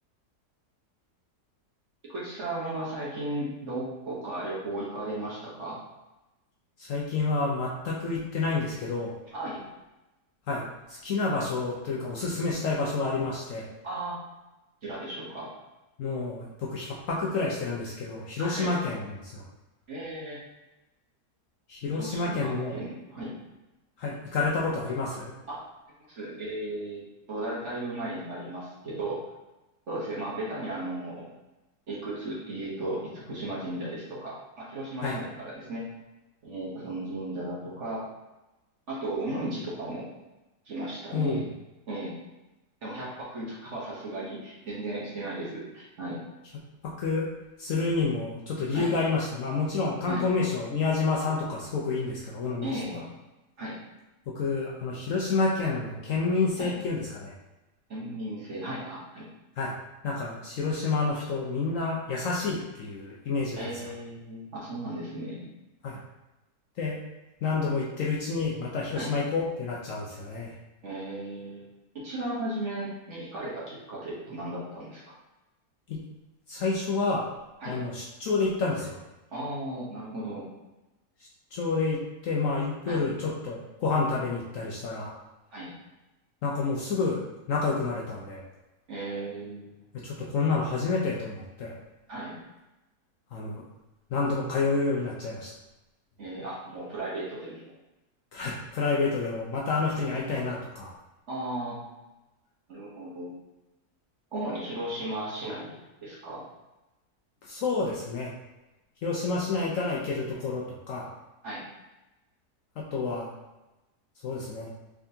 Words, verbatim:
菊池さんは最近どこか旅行行かれましたか？最近は全く行ってないんですけど、はい。はい、好きな場所というかおすすめしたい場所はありまして、ああ、こちらでしょうか？もう僕ひゃっぱくくくらいしてるんですけど、広はい。島県なんですよ。えー、広広島県も、島県。はい。はい、行かれたことあります？あ、あります。えーと、だ、だいぶ前になりますけど、そうですね。まあ、ベタにあの、いくつ、えーと、厳島神社ですとか、まあ、広島市内はい。からですね、えーと、その神社だとか、あと、尾道とかも来ましたね。おお、えーでも、ひゃっぱくとかはさすがに全然してないです。はい。ひゃっぱくするにもちょっと理はい。由がありまして、まあもちろん観はい。光名所、宮島さんとかすごくいいんですけど、尾ええ、道とか。はい。僕、あの、広島県の県民はい。性っていうんですかね。県民性。はい。あ、はい。はい。なんか、広島の人、みんな優しいっていうイメージなんですよ。ええ、あ、そうなんですね。はい。で、何度も行ってるうちに、また広はい。島行こうってなっちゃうんですよね。ええ、一番初めに行かれたきっかけって何だったんですか？い最初は、はい。あの、出張で行ったんですよ。ああ、なるほど。出張で行って、まあ、はい。夜ちょっとご飯食べに行ったりしたら、はい。なんかもうすぐ仲良くなれたんで、ええ、でちょっとこんなの初めてと思って、はい。あの、何度も通うようになっちゃいました。ええ、あ、もうプライベートでも。プライベートでも、またあの人に会いたいなとか、ああ、なるほど。主に広島市内ですか？そうですね。広島市内から行けるところとか、はい。あとは、そうですね。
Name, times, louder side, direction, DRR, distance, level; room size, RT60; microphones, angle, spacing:
voice 1, 2.1-5.8 9.3-9.6 13.8-14.2 14.8-15.5 18.4-18.8 19.9-20.4 21.9-23.3 25.5-25.6 26.1-27.0 27.3-29.3 29.9-31.3 31.9-35.9 36.4-38.1 38.9-40.1 40.6-41.4 41.9-42.2 42.8-46.2 48.7-48.9 50.1-50.2 52.6-53.1 53.6-53.8 56.6-56.7 57.9-59.3 63.6-65.4 69.0-69.1 70.8-71.7 71.9-75.0 77.6-77.8 79.3-80.5 82.9-83.0 85.5-85.7 88.9-89.8 92.1-92.4 96.2-97.6 100.0-100.4 101.3-101.8 102.7-103.3 104.3-106.4 111.4-111.6, right 1 dB, 50° right, -7 dB, 1.3 m, -35 dB
voice 2, 6.8-9.1 10.5-13.7 16.0-19.4 21.7-22.8 24.0-25.3 35.0-35.2 41.1-41.4 46.8-47.3 47.6-52.7 54.3-57.3 59.6-59.7 60.0-63.7 65.8-66.0 66.8-67.0 67.4-70.5 75.9-76.0 76.5-77.3 77.7-79.0 81.5-85.1 86.4-87.2 87.5-88.4 89.9-91.7 93.3-93.6 94.1-95.5 98.3-100.9 107.4-108.3 109.0-111.1 112.8-113.3 114.2-114.7, left 4 dB, 70° left, -4 dB, 0.8 m, -29 dB
3.6 x 3.4 x 2.7 m, 1.0 s
omnidirectional pair, 1.7 m